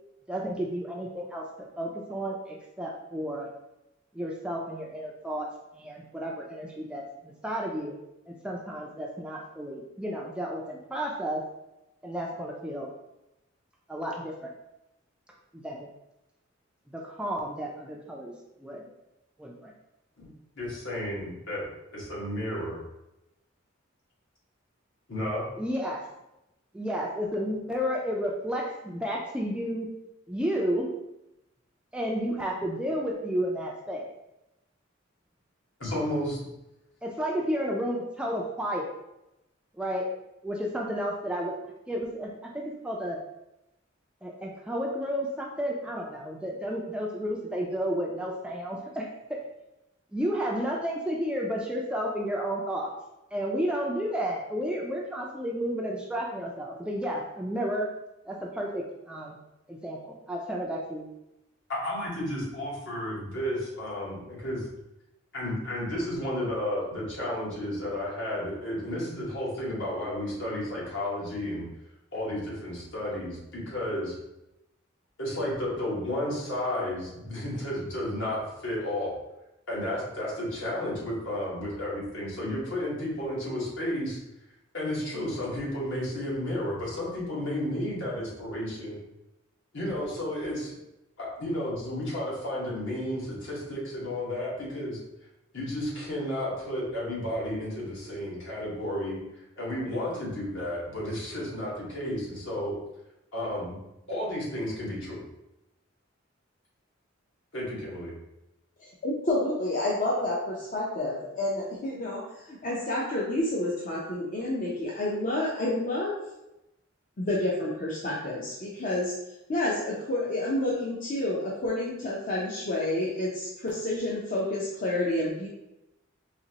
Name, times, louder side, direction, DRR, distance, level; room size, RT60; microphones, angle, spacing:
voice 1, 0.3-1.5 1.8-3.5 4.1-5.5 5.8-7.9 8.3-11.4 12.0-12.9 13.9-14.5 15.5-15.9 16.9-18.3 18.6-18.9 19.4-19.7 25.6-26.1 26.7-29.9 30.3-30.9 31.9-34.0 37.0-38.9 39.7-40.1 40.4-41.5 41.9-43.2 44.2-49.4 50.1-52.9 53.3-57.9 58.3-59.4 59.7-61.1, equal, 5° right, -2 dB, 0.3 m, -32 dB
voice 2, 20.5-21.6 21.9-22.8 25.1-25.5 35.8-36.4 61.7-64.6 65.3-71.6 72.1-74.2 75.2-79.1 79.7-84.2 84.7-89.0 89.7-90.8 91.2-95.0 95.5-102.7 103.3-103.8 104.1-105.2 107.5-108.1, left 1 dB, 65° left, -5 dB, 1.4 m, -32 dB
voice 3, 108.8-116.1 117.2-119.1 119.5-125.5, left 1 dB, 40° left, -5 dB, 0.6 m, -29 dB
4.2 x 2.9 x 2.8 m, 0.91 s
head